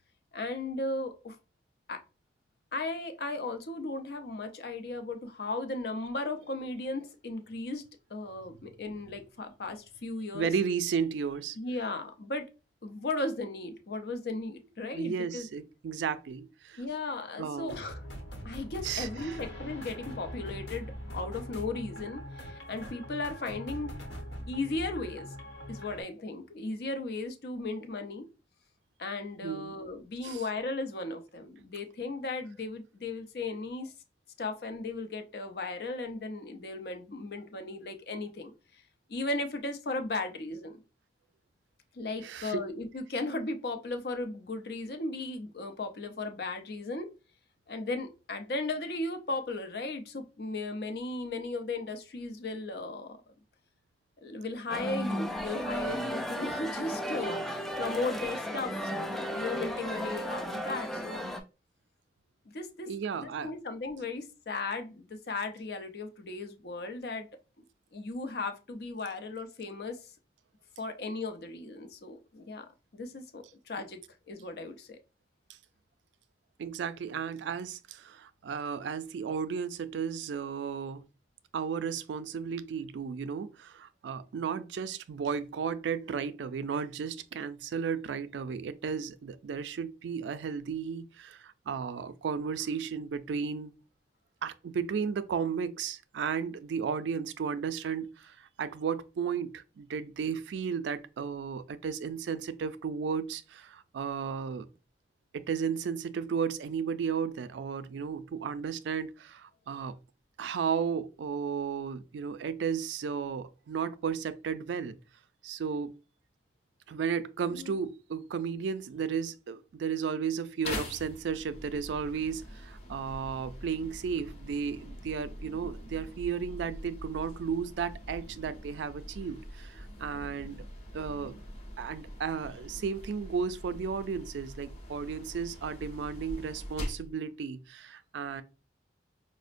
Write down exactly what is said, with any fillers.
And uh, I I I also don't have much idea about how the number of comedians increased uh, in like fa- past few Very years. recent years. Yeah, but what was the need? What was the need, right? Because Yes, e- exactly. yeah, Uh, so I guess every sector is getting populated out of no reason, and people are finding easier ways, is what I think. Easier ways to mint money, and uh, being viral is one of them. They think that they would they will say any s- stuff and they will get uh, viral, and then they'll mint, mint money like anything, even if it is for a bad reason. Like uh, if you cannot be popular for a good reason, be uh, popular for a bad reason, and then at the end of the day you are popular, right? So m- many many of the industries will uh, will hire you, will hire you to just uh, promote their stuff, so you are minting money out of that. So this this yeah, this I, thing is something very sad, the sad reality of today's world, that you have to be viral or famous for any of the reasons. So yeah, this is so tragic, is what I would say. exactly. And as uh, as the audience, it is uh, our responsibility to, you know, uh, not just boycott it right away, not just cancel it right away. It is th- there should be a healthy uh, conversation between ac- between the comics and the audience to understand at what point did they feel that uh, it is insensitive towards uh, it is insensitive towards anybody out there, or you know, to understand uh, how uh, you know, it is uh, not perceived well. So when it comes to uh, comedians, there is uh, there is always a fear of censorship. There is always uh, playing safe. They they are, you know, they are fearing that they do not lose that edge that they have achieved. And uh, and uh, same thing goes for the audiences. Like, audiences are demanding responsibility, and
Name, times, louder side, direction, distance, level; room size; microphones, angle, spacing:
voice 1, 0.3-1.4 1.9-2.0 2.7-7.8 8.1-10.5 11.6-12.5 12.8-15.5 16.8-18.0 18.4-23.9 24.5-25.3 25.7-28.3 29.0-33.9 34.4-38.8 39.1-40.8 41.9-47.1 47.7-53.2 54.2-57.4 57.8-61.3 62.5-62.9 63.2-67.3 67.9-70.1 70.8-72.7 72.9-74.0 74.3-75.0 117.5-117.7, left 2 dB, 60° left, 0.6 m, -36 dB
voice 2, 10.3-11.6 14.9-16.8 17.4-17.8 18.8-19.4 29.4-29.8 30.2-30.4 42.2-42.6 62.9-63.5 76.6-81.0 81.5-93.7 94.4-104.7 105.3-110.0 110.4-115.0 115.4-116.0 116.9-130.6 130.9-131.4 131.8-138.4, right 6 dB, 85° right, 0.3 m, -34 dB
sound 1, 17.7-26.0, equal, 85° left, 1.0 m, -42 dB
sound 2, 54.7-61.4, equal, ahead, 0.3 m, -34 dB
sound 3, 120.6-137.1, equal, 35° left, 0.8 m, -44 dB
4.9 x 2.0 x 2.5 m
head